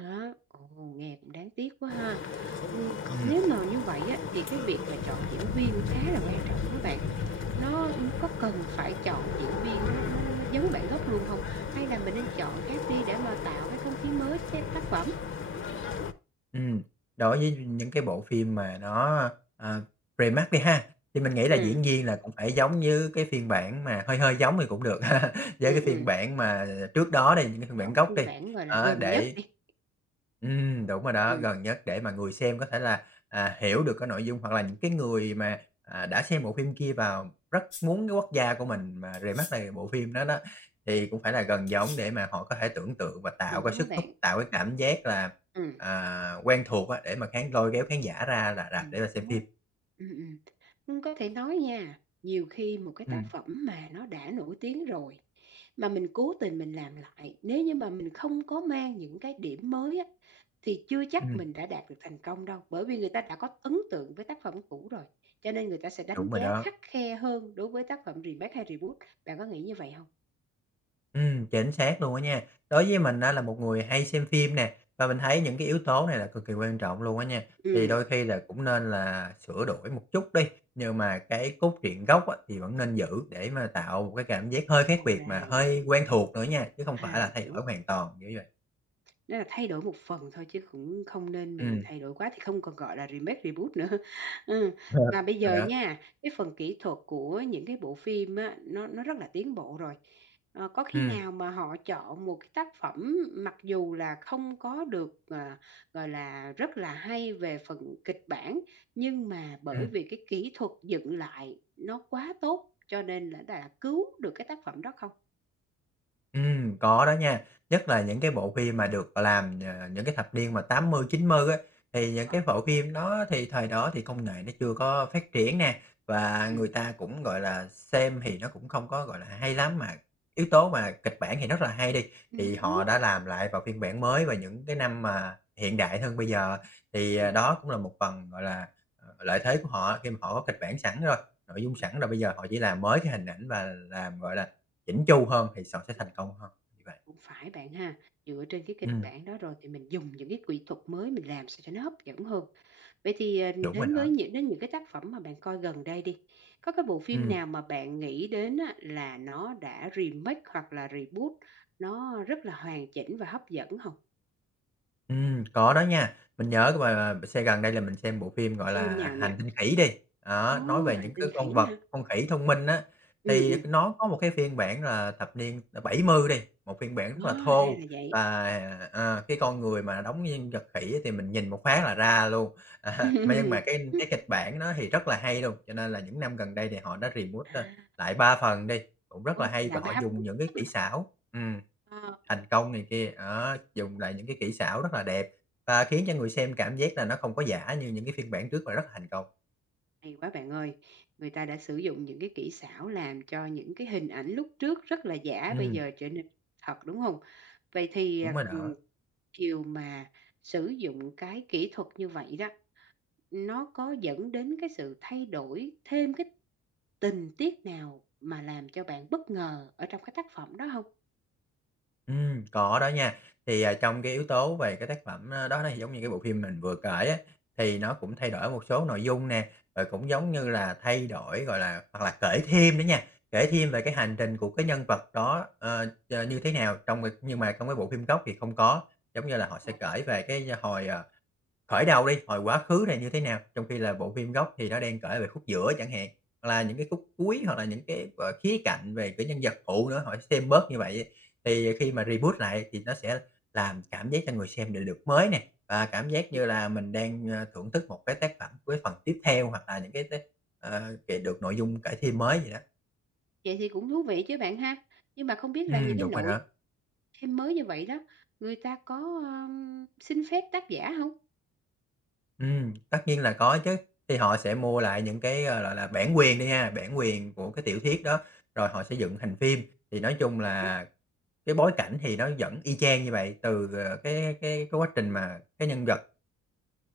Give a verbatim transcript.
Đó, ồ, nghe cũng đáng tiếc quá ha. Ừm, còn Ừm. nếu mà như vậy á, thì cái việc mà chọn diễn viên khá là quan trọng đó bạn. Nó, có cần phải chọn diễn viên nó nó giống bản gốc luôn hông? Hay là mình nên chọn khác đi để mà tạo cái không khí mới cho tác phẩm? Ừm, đối với những cái bộ phim mà nó, ờ, remake đi ha, thì mình nghĩ là Ừm. diễn viên là cũng phải giống như cái phiên bản mà hơi hơi giống thì cũng được, với cái Ừm, phiên ừm. bản mà trước đó đi, những cái phiên bản Chọn gốc đi, phiên bản, gọi là, đó, gần nhất để đi. ừm, đúng rồi đó, Ừm. gần nhất để mà người xem có thể là, à, hiểu được cái nội dung, hoặc là những cái người mà, à, đã xem bộ phim kia và rất muốn cái quốc gia của mình mà remake lại bộ phim đó đó, thì cũng phải là gần giống để mà họ có thể tưởng tượng và tạo cái Đúng á sức hút, bạn. tạo cái cảm giác là, Ừm. à, quen thuộc á, để mà khán lôi kéo khán giả ra rạp rạp Ừm, để mà xem phim. đó. Ừm, ừm. Ưm, có thể nói nha, nhiều khi một cái tác Ừm. phẩm mà nó đã nổi tiếng rồi, mà mình cố tình mình làm lại, nếu như mà mình không có mang những cái điểm mới á, thì chưa chắc Ừm. mình đã đạt được thành công đâu. Bởi vì người ta đã có ấn tượng với tác phẩm cũ rồi, cho nên người ta sẽ đánh Đúng rồi giá đó. khắt khe hơn đối với tác phẩm remake hay reboot. Bạn có nghĩ như vậy hông? Ừm, chính xác luôn á nha. Đối với mình á là một người hay xem phim nè, và mình thấy những cái yếu tố này là cực kỳ quan trọng luôn á nha. Thì Ừm. đôi khi là cũng nên là sửa đổi một chút đi, nhưng mà cái cốt truyện gốc á thì vẫn nên giữ để mà tạo một cái cảm giác hơi khác Ồ, biệt ra mà là hơi vậy. quen thuộc nữa nha, chứ không phải À, là thay đổi hiểu. hoàn toàn, kiểu vậy. Nó là thay đổi một phần thôi chứ cũng không nên mà Ừm. thay đổi quá thì không còn gọi là remake, reboot nữa. Ừm, mà bây Rồi giờ đó. nha, cái phần kỹ thuật của những cái bộ phim á, nó nó rất là tiến bộ rồi. Ờ, có khi Ừm. nào mà họ chọn một cái tác phẩm mặc dù là không có được, ờ, gọi là, rất là hay về phần kịch bản, nhưng mà bởi Ừm. vì cái kỹ thuật dựng lại nó quá tốt, cho nên là đã cứu được cái tác phẩm đó không? Ừm, có đó nha. Nhất là những cái bộ phim mà được làm, ờ, những cái thập niên mà tám mươi, chín mươi á, thì những cái bộ phim đó thì thời đó thì công nghệ nó chưa có phát triển nè, và Ừm. người ta cũng, gọi là, xem thì nó cũng không có, gọi là, hay lắm, mà yếu tố mà kịch bản thì rất là hay đi, Ừm thì họ hứm. đã làm lại vào phiên bản mới vào những cái năm mà hiện đại hơn bây giờ. Thì, à, Ừm. đó cũng là một phần, gọi là, ờ, lợi thế của họ khi mà họ có kịch bản sẵn rồi, nội dung sẵn rồi, bây giờ họ chỉ làm mới cái hình ảnh và làm, gọi là, chỉn chu hơn thì sọ sẽ thành công hơn, như vậy. Cũng phải bạn ha. Dựa trên cái kịch Ừm. bản đó rồi thì mình dùng những cái kỹ thuật mới mình làm sao cho nó hấp dẫn hơn. Vậy thì, ờ, Đúng rồi đến với đó. những đến những cái tác phẩm mà bạn coi gần đây đi, có cái bộ phim Ừm. nào mà bạn nghĩ đến á là nó đã remake hoặc là reboot nó rất là hoàn chỉnh và hấp dẫn hông? Ừm, có đó nha. Mình nhớ mà xem gần đây là mình xem bộ phim, gọi Phim là, nào nè? Hành Tinh Khỉ đi, đó, nói Ồ, về Hành những Tinh cái con Khỉ vật, hả? con khỉ thông minh á. Ừm, Thì ừm. nó có một cái phiên bản là thập niên, ờ, bảy mươi đi, một phiên bản rất là Hóa ra thô là vậy. và, ờ, cái con người mà đóng nhân vật khỉ á thì mình nhìn một phát là ra luôn. À, mà nhưng mà cái cái kịch bản nó thì rất là hay luôn, cho nên là những năm gần đây thì họ đã reboot, ơ, À. lại ba phần đi, cũng rất là Ồ, hay và làm họ dùng những cái kỹ hả? xảo ừm, Ờ. thành công này kia, đó, dùng lại những cái kỹ xảo rất là đẹp và khiến cho người xem cảm giác là nó không có giả như những cái phiên bản trước và rất là thành công. Hay quá bạn ơi. Người ta đã sử dụng những cái kỹ xảo làm cho những cái hình ảnh lúc trước rất là giả, bây Ừm. giờ trở nên thật, đúng hông? Vậy thì, Đúng à, rồi ừm, đó. điều mà sử dụng cái kỹ thuật như vậy đó, nó có dẫn đến cái sự thay đổi thêm cái tình tiết nào mà làm cho bạn bất ngờ ở trong cái tác phẩm đó hông? Ừm, có đó nha. Thì, à, trong cái yếu tố về cái tác phẩm, ơ, đó thì giống như cái bộ phim mình vừa kể á, thì nó cũng thay đổi một số nội dung nè, rồi cũng giống như là thay đổi, gọi là hoặc là kể thêm nữa nha, kể thêm về cái hành trình của cái nhân vật đó, ờ, ch như thế nào trong cái nhưng mà trong cái bộ phim gốc thì không có. Giống như là họ sẽ kể về cái hồi, ờ, khởi đầu đi, hồi quá khứ này như thế nào, trong khi là bộ phim gốc thì nó đang kể về khúc giữa chẳng hạn, hoặc là những cái khúc cuối, hoặc là những cái, ờ, khía cạnh về cái nhân vật phụ nữa, họ sẽ thêm bớt như vậy á. Thì khi mà reboot lại thì nó sẽ làm cảm giác cho người xem đều được mới nè, và cảm giác như là mình đang, ơ, thưởng thức một cái tác phẩm với phần tiếp theo, hoặc là những cái cái, ờ, kể được nội dung cải thêm mới vậy đó. Vậy thì cũng thú vị chứ bạn ha. Nhưng mà không biết là những Ừm, cái đúng rồi nội đó. thêm mới như vậy đó, người ta có, ờm, xin phép tác giả hông? Ừm, tất nhiên là có chứ. Thì họ sẽ mua lại những cái, gọi là là, bản quyền đi ha, bản quyền của cái tiểu thuyết đó, rồi họ sẽ dựng thành phim. Thì nói chung Ừm. là cái bối cảnh thì nó vẫn y chang như vậy, từ, ờ, cái cái cái quá trình mà cái nhân vật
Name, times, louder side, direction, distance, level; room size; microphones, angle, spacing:
voice 1, 0.0-15.1 21.5-21.8 25.6-26.1 27.8-29.4 31.3-31.5 43.5-44.1 45.6-45.8 48.8-49.4 50.0-52.0 52.2-65.1 65.4-70.1 77.6-78.0 85.0-85.9 87.0-87.6 89.3-112.6 112.9-115.1 122.3-122.4 126.5-126.6 132.3-132.9 137.2-137.3 141.8-141.9 147.1-147.9 148.3-163.9 168.7-169.3 170.5-171.8 173.2-173.6 177.2-178.1 183.0-183.6 183.9-184.0 187.5-187.8 189.4-190.2 190.5-190.6 191.9-192.2 200.0-206.2 206.6-208.8 209.3-212.5 212.8-212.9 213.3-216.2 217.0-220.8 230.3-230.5 239.6-239.8 256.3-256.4 263.4-266.4 267.1-271.1 280.6-280.7, right 6 dB, 35° right, 0.6 m, -34 dB
sound 1, 1.9-16.1, left 6 dB, 40° left, 0.7 m, -34 dB
voice 2, 17.2-19.3 19.6-19.9 20.2-20.8 21.1-28.3 28.7-29.3 30.4-33.0 33.3-35.6 35.9-43.9 44.2-45.3 45.8-49.4 53.1-53.3 61.2-61.4 66.1-66.6 71.1-72.4 72.7-74.7 75.0-77.4 77.7-80.5 80.8-88.4 91.6-91.8 94.9-95.1 95.5-95.7 100.9-101.2 109.7-109.9 116.3-117.4 117.7-121.6 121.9-130.0 130.4-138.7 139.2-141.2 141.5-144.5 144.9-146.5 146.9-147.0 148.8-149.1 153.6-154.1 157.1-157.3 165.1-166.1 166.4-169.9 170.3-172.8 173.3-177.8 178.1-187.7 188.0-188.8 189.1-191.0 191.3-191.6 192.3-195.3 195.7-199.2 205.5-205.8 208.2-208.7 222.1-227.2 227.6-229.5 229.8-233.1 233.3-238.8 239.1-241.0 241.7-246.1 246.4-251.1 251.4-253.2 253.5-255.4 255.7-260.2 260.6-262.6 265.7-266.4 272.4-273.8 274.1-279.6 279.9-280.9 281.5-286.0, equal, 5° left, 0.6 m, -28 dB
sound 2, 37.7-37.9 39.1-39.6 41.7-42.1, left 7 dB, 80° left, 1.3 m, -41 dB
9.0 x 3.4 x 4.8 m
cardioid pair, 90°, 30 cm